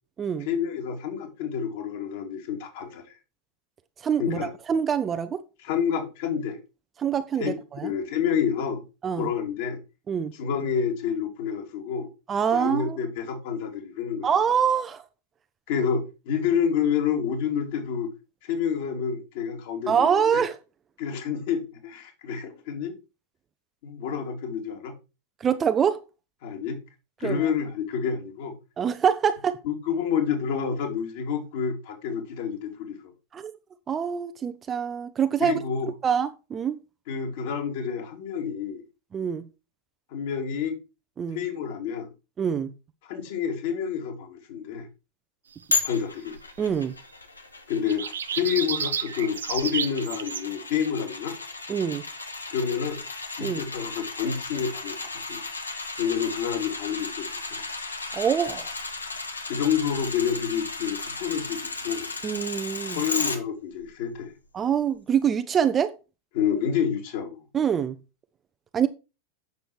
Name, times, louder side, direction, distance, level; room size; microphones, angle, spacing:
voice 1, 0.5-3.0 4.2-4.5 5.6-6.6 7.4-7.5 7.8-8.8 9.2-9.8 10.4-12.1 12.5-14.3 15.7-18.1 18.4-20.4 21.0-22.9 23.8-24.9 26.4-26.8 27.2-28.5 29.6-33.1 35.4-35.9 37.1-38.8 40.1-40.8 41.3-42.1 43.1-44.9 45.8-46.4 47.7-51.3 52.5-53.0 53.4-55.4 56.0-57.6 59.5-62.1 62.9-64.3 66.3-67.4, left 7 dB, 50° left, 2.7 m, -28 dB
voice 2, 4.0-4.4 4.7-5.4 7.0-7.9 9.0-9.3 10.1-10.3 12.3-13.0 14.2-15.0 19.9-20.6 25.4-26.0 27.2-27.5 28.8-29.6 33.3-33.5 33.9-35.6 36.0-36.8 39.1-39.4 41.2-41.4 42.4-42.7 46.6-46.9 51.7-52.0 53.4-53.6 58.1-58.7 62.2-63.0 64.5-65.9 67.5-68.0 68.7-68.9, right 7 dB, 25° right, 0.7 m, -25 dB
sound 1, 45.7-63.4 63.8-63.9, left 3 dB, 80° left, 1.3 m, -34 dB
sound 2, 47.9-50.4, right 8 dB, 65° right, 0.6 m, -30 dB
8.1 x 6.6 x 4.6 m
figure-of-eight pair, 90°, 0 cm